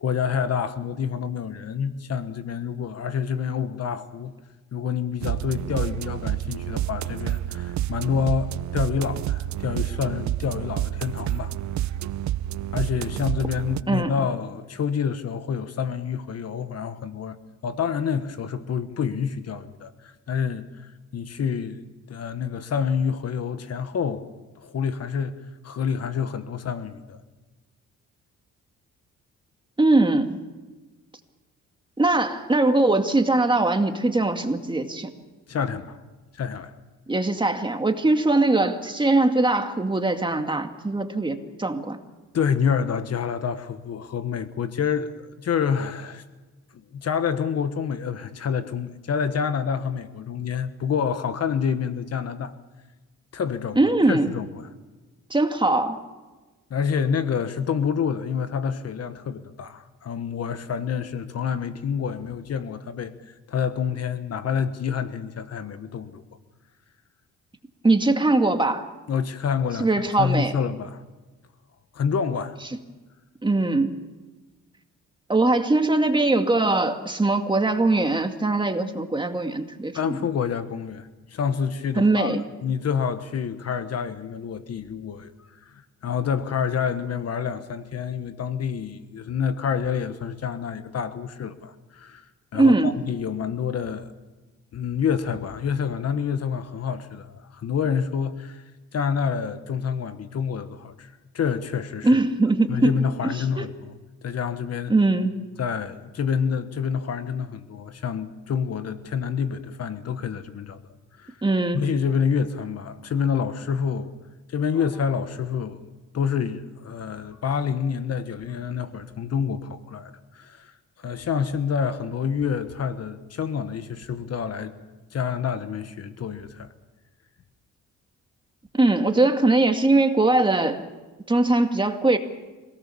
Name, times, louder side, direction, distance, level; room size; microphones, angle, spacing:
voice 1, 0.0-4.3 4.7-11.5 12.7-17.4 17.6-24.3 24.6-27.2 35.5-36.0 36.3-36.7 42.3-45.1 45.4-46.2 46.7-52.5 53.3-53.8 54.1-54.7 56.7-66.2 69.1-69.9 70.2-71.0 71.9-72.6 79.9-82.3 82.6-85.3 85.7-92.2 92.5-94.1 94.7-98.6 98.9-102.1 102.7-104.0 104.2-104.9 105.6-110.8 111.2-111.4 111.7-114.1 114.5-115.8 116.1-124.7 125.1-126.7, left 7 dB, 55° left, 1.4 m, -28 dB
sound 1, 5.2-13.8, right 13 dB, 70° right, 0.7 m, -29 dB
voice 2, 29.8-30.4 32.0-35.1 37.1-42.0 53.8-54.3 55.3-56.0 67.8-68.8 69.8-70.5 73.4-74.0 75.3-80.2 82.0-82.4 92.5-92.9 102.0-102.9 103.3-103.7 104.9-105.4 111.4-111.9 128.7-130.8 131.3-132.2, right 2 dB, 15° right, 2.2 m, -21 dB
25.5 x 18.0 x 7.1 m
cardioid pair, 90°, 30 cm